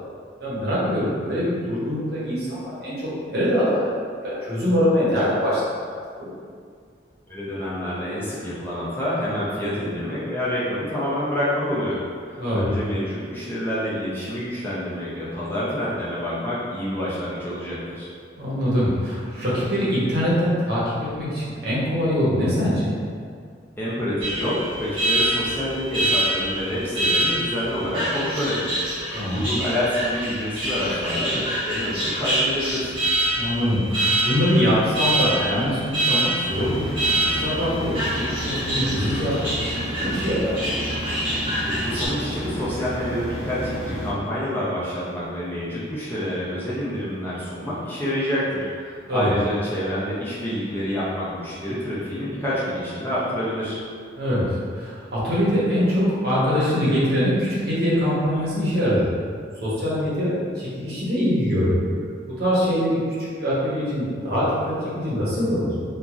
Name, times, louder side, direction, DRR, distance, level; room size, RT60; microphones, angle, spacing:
voice 1, 0.4-3.9 4.2-5.6 6.2-6.3 12.4-12.7 18.3-22.9 29.1-29.4 33.3-36.9 37.3-40.5 49.1-49.3 54.2-54.4 54.7-59.1 59.6-61.9 62.4-63.0 63.4-65.8, equal, 55° right, -9 dB, 0.9 m, -23 dB
voice 2, 7.3-18.1 23.8-33.0 41.6-53.8, equal, 10° left, -9 dB, 0.4 m, -27 dB
Alarm, 24.2-42.1, right 1 dB, 30° right, 1.0 m, -26 dB
sound 1, 36.5-44.1, equal, 70° left, 0.7 m, -31 dB
2.9 x 2.4 x 2.4 m, 2.1 s
head